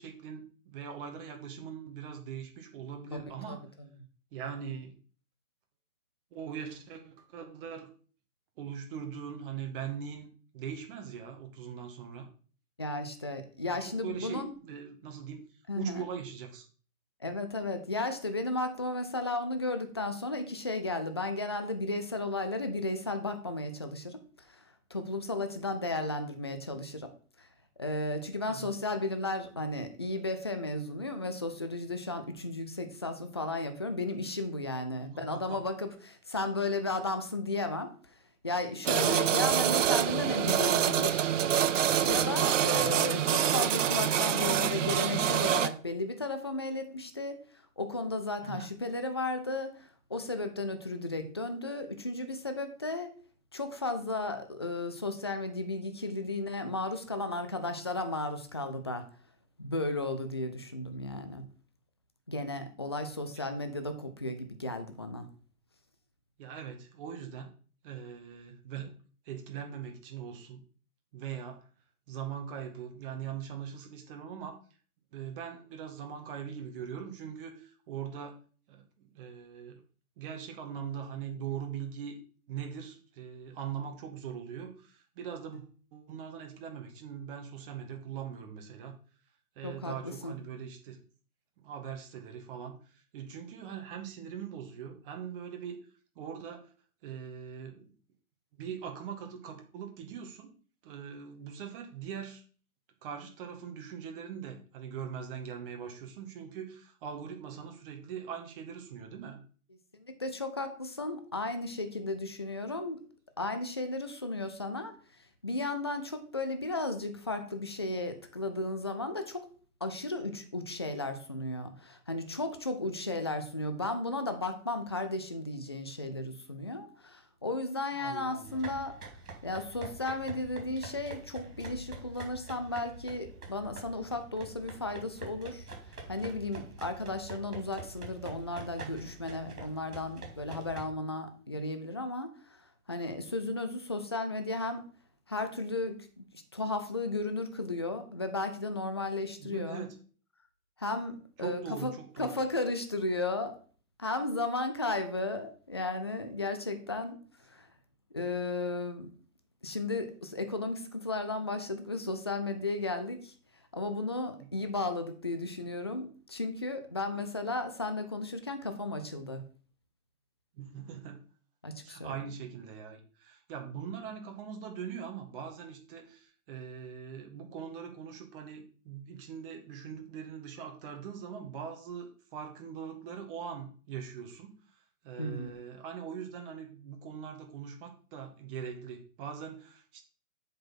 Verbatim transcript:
şeklin veya olaylara yaklaşımın biraz değişmiş olabilir tabii, ama tabii, tabii. yani o yaşa kadar oluşturduğun hani benliğin değişmez ya otuzundan sonra. Ya işte ya şimdi böyle bunun şey, nasıl diyeyim uç bir olay yaşayacaksın. Evet evet. Ya işte benim aklıma mesela onu gördükten sonra iki şey geldi. Ben genelde bireysel olaylara bireysel bakmamaya çalışırım. Toplumsal açıdan değerlendirmeye çalışırım. Ee, çünkü ben sosyal bilimler hani İ B F mezunuyum ve sosyolojide şu an üçüncü yüksek lisansımı falan yapıyorum. Benim işim bu yani. Ben adama bakıp sen böyle bir adamsın diyemem. Ya şöyle ya ben kendimden belli bir tarafa mail etmişti. O konuda zaten şüpheleri vardı. O sebepten ötürü direkt döndü. Üçüncü bir sebep de çok fazla e, sosyal medya bilgi kirliliğine maruz kalan arkadaşlara maruz kaldı da böyle oldu diye düşündüm yani. Gene olay sosyal medyada kopuyor gibi geldi bana. Ya evet o yüzden e, ve etkilenmemek için olsun veya zaman kaybı yani yanlış anlaşılsın istemem ama e, ben biraz zaman kaybı gibi görüyorum. Çünkü orada e, gerçek anlamda hani doğru bilgi nedir e, anlamak çok zor oluyor. Biraz da bunlardan etkilenmemek için ben sosyal medya kullanmıyorum mesela. E, Çok daha haklısın. çok hani böyle işte haber siteleri falan. E, çünkü hani hem sinirimi bozuyor hem böyle bir orada e, bir akıma katı- kapılıp gidiyorsun. E, bu sefer diğer karşı tarafın düşüncelerini de hani görmezden gelmeye başlıyorsun. Çünkü algoritma sana sürekli aynı şeyleri sunuyor, değil mi? Kesinlikle çok haklısın. Aynı şekilde düşünüyorum. Aynı şeyleri sunuyor sana. Bir yandan çok böyle birazcık farklı bir şeye tıkladığın zaman da çok aşırı uç, uç şeyler sunuyor. Hani çok çok uç şeyler sunuyor. Ben buna da bakmam kardeşim diyeceğin şeyleri sunuyor. O yüzden yani Allah Allah. aslında ya sosyal medya dediğin şey çok bilinçli kullanırsan belki bana sana ufak da olsa bir faydası olur. Hani ne bileyim arkadaşlarından uzaksındır da onlardan görüşmene, onlardan böyle haber almana yarayabilir ama hani sözün özü sosyal medya hem her türlü tuhaflığı görünür kılıyor ve belki de normalleştiriyor. Evet. Hem e, Çok doğru, kafa çok doğru. kafa karıştırıyor, hem zaman kaybı yani gerçekten e, şimdi ekonomik sıkıntılardan başladık ve sosyal medyaya geldik. Ama bunu iyi bağladık diye düşünüyorum. Çünkü ben mesela seninle konuşurken kafam açıldı. Açık söyleyeyim. Aynı şekilde ya. Ya bunlar hani kafamızda dönüyor ama bazen işte eee, bu konuları konuşup hani içinde düşündüklerini dışa aktardığın zaman bazı farkındalıkları o an yaşıyorsun. Eee, Hmm. hani o yüzden hani bu konularda konuşmak da gerekli. Bazen işte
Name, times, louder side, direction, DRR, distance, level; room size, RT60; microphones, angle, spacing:
voice 1, 0.0-3.6 4.3-5.0 6.3-7.9 8.6-10.3 10.5-12.3 13.7-15.4 15.8-16.7 28.5-28.8 35.0-35.6 42.7-43.0 48.4-48.7 66.4-67.5 67.8-68.9 69.3-70.6 71.1-71.6 72.1-74.6 75.1-78.4 78.7-79.8 80.2-82.2 82.5-89.0 89.6-91.0 91.6-95.8 96.2-96.7 97.0-97.9 98.5-100.5 100.8-102.4 103.0-109.4 127.9-128.6 149.4-149.9 151.4-152.4 164.4-164.5 167.1-167.3 170.5-171.2 171.8-184.5 185.0-190.0, right 8 dB, 35° right, 4 dB, 1.9 m, -41 dB
voice 2, 12.8-14.5 15.7-16.0 17.2-24.2 24.5-24.6 24.9-27.1 27.4-27.5 27.8-37.9 38.4-41.3 42.0-47.4 47.8-53.1 53.5-59.1 59.6-61.4 62.3-65.3 89.6-90.4 109.9-113.0 113.4-114.9 115.4-119.4 119.8-129.0 129.4-135.7 136.1-142.3 142.9-144.8 145.3-146.2 146.5-149.8 150.8-153.6 154.0-157.2 157.5-157.7 158.1-159.1 159.6-163.3 163.7-169.4 171.6-172.1 185.2-185.5, left 2 dB, 20° left, 9 dB, 0.3 m, -34 dB
sound 1, 38.8-45.7, right 10 dB, 55° right, 0.7 m, -26 dB
sound 2, 128.4-140.8, right 3 dB, 75° right, 3.2 m, -46 dB
7.6 x 4.5 x 5.9 m, 0.40 s
figure-of-eight pair, 130°, 45 cm